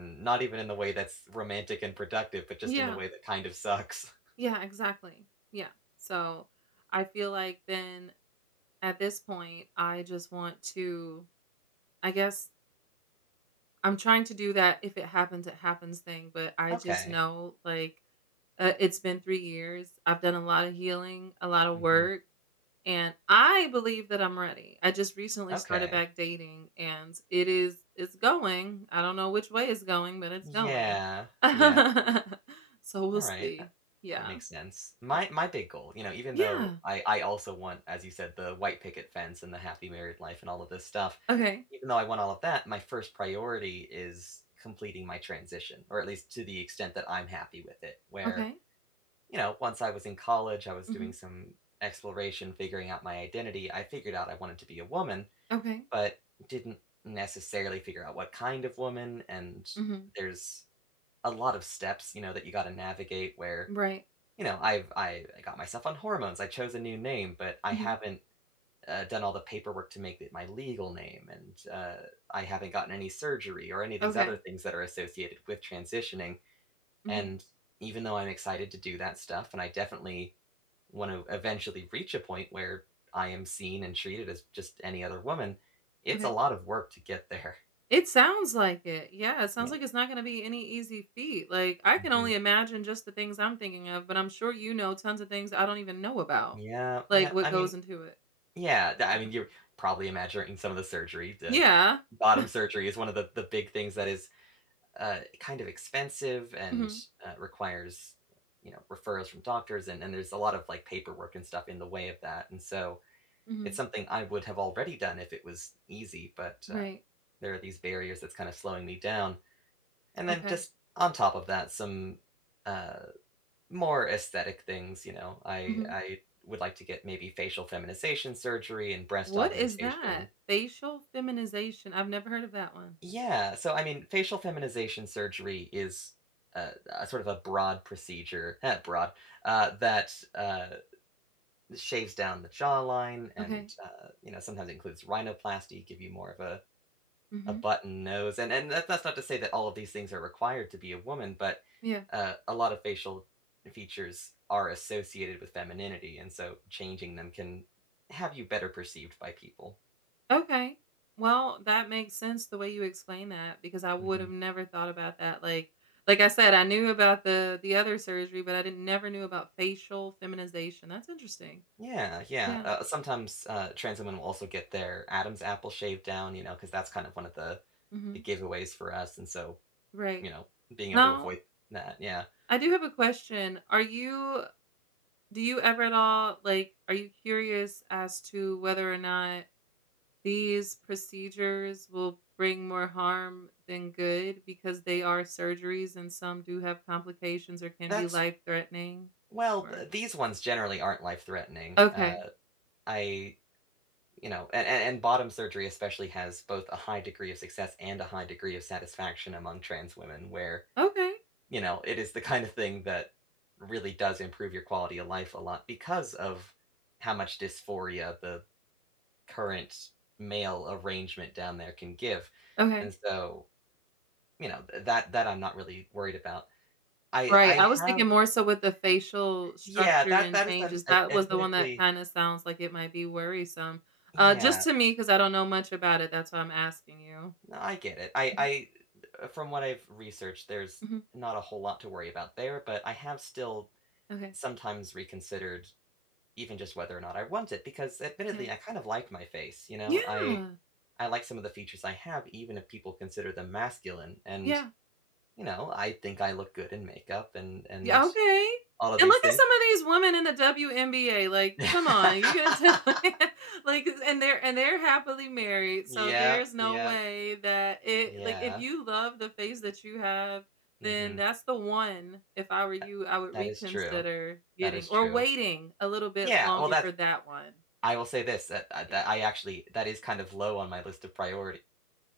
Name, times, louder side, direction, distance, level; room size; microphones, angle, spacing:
voice 1, 0.0-4.1 16.7-17.2 21.9-22.0 25.5-26.0 30.4-31.3 31.5-31.8 33.1-33.5 34.2-41.2 41.8-48.4 49.3-51.4 51.8-55.2 55.9-56.1 56.5-56.8 57.0-59.8 60.1-60.6 61.2-63.7 64.4-68.2 68.9-76.3 77.1-77.4 77.8-80.3 80.9-82.8 83.1-85.5 86.0-87.6 89.6-89.7 92.2-92.3 96.5-97.7 98.6-101.6 102.2-104.5 105.0-108.1 108.6-113.0 113.7-116.8 117.4-119.4 120.2-120.7 121.0-122.2 122.6-123.1 123.7-126.2 126.5-130.3 133.0-136.1 136.5-140.8 141.7-143.5 143.8-143.9 144.2-146.6 147.5-151.6 152.1-153.2 153.7-157.6 158.1-159.3 159.6-159.7 164.0-164.3 171.8-177.6 178.2-179.5 180.2-180.4 180.8-181.4 181.7-182.3 197.9-198.2 199.3-202.2 202.9-203.3 204.2-210.6 211.5-213.1 213.6-216.5 217.0-218.4 219.3-219.9 220.2-222.5 222.8-223.4 224.4-226.4 227.1-228.0 229.7-231.8 234.3-234.6 237.5-238.7 239.2-240.8 241.1-243.6 244.3-245.7 246.4-250.4 251.0-254.5 255.4-258.0 258.8-259.4 261.6-263.0 265.9-266.9 268.1-268.6 270.8-271.2 273.3-274.0 274.6-275.2 276.2-276.9 277.8-281.6, right 1 dB, ahead, 0.4 m, -35 dB
voice 2, 2.7-3.0 4.4-5.1 5.5-5.7 6.1-6.4 6.9-8.1 8.8-11.2 12.0-12.4 13.8-17.9 18.6-22.2 22.9-31.0 31.4-32.6 32.9-33.7 34.0-34.4 36.3-36.8 41.3-41.6 48.2-48.5 50.9-51.1 55.5-55.8 59.8-60.1 63.7-64.0 67.7-67.9 74.0-74.3 77.0-77.3 86.1-86.3 87.9-96.6 97.1-98.1 101.5-102.0 102.4-102.5 106.7-107.0 113.5-113.8 116.7-117.0 120.3-120.6 125.7-125.9 129.3-133.0 143.4-143.7 147.3-147.6 151.8-152.0 160.3-160.7 161.2-165.6 166.1-171.6 172.5-172.7 177.9-178.2 179.9-180.2 180.9-181.3 182.5-184.5 185.3-189.4 190.2-192.1 192.4-194.4 194.6-199.1 201.8-202.2 210.8-211.2 222.6-222.9 227.3-233.8 234.2-237.3 240.8-241.0 244.1-244.3 248.3-248.5 249.9-250.6 254.4-254.7 257.8-258.6 259.0-262.7 263.4-270.4 270.8-276.6 277.0-277.5, right 4 dB, 60° right, 0.7 m, -29 dB
4.4 x 2.0 x 4.4 m
hypercardioid pair, 175°, 47 cm